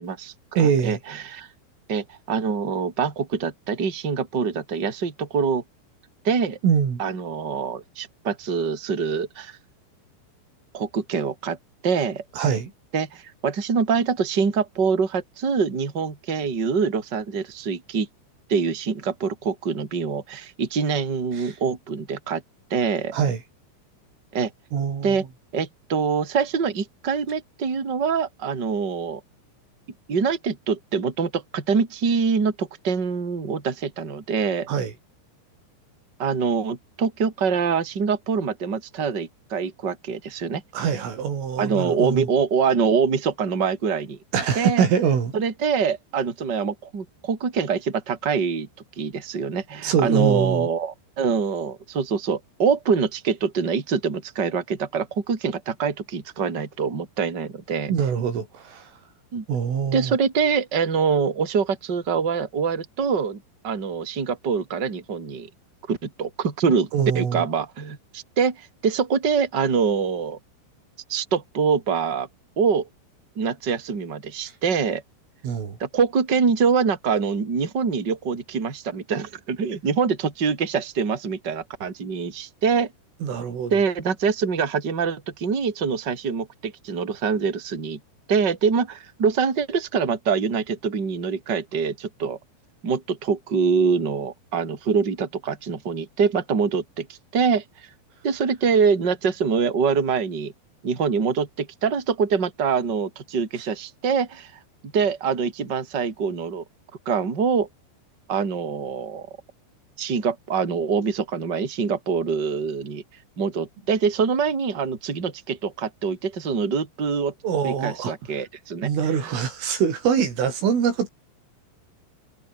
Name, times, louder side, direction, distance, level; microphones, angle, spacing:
voice 1, 0.0-1.5 1.9-5.6 6.2-6.6 7.0-9.6 10.7-11.6 11.8-12.2 12.9-18.1 18.5-22.4 22.7-23.2 24.3-24.5 25.0-25.2 25.5-29.2 30.1-34.7 36.2-40.6 41.6-44.2 44.5-44.9 45.3-48.7 49.0-57.9 59.3-59.4 59.9-65.5 65.9-66.9 67.1-70.4 71.1-72.3 72.6-72.9 73.3-75.0 75.8-82.9 83.7-88.0 88.3-92.4 92.8-97.6 98.2-100.5 100.8-104.5 104.9-106.6 107.0-107.7 108.3-109.3 110.0-113.0 113.4-117.3 117.6-119.4, right 6 dB, 25° right, 3.4 m, -24 dB
voice 2, 0.6-1.0 6.6-7.0 12.4-12.7 21.4-21.5 23.1-23.4 24.7-25.2 34.7-34.9 40.7-42.3 44.3-45.3 49.8-50.7 57.9-58.8 59.5-60.2 66.7-67.5 75.4-75.8 83.2-83.7 117.4-118.1 118.8-121.1, right 7 dB, 85° right, 7.2 m, -23 dB
omnidirectional pair, 5.6 m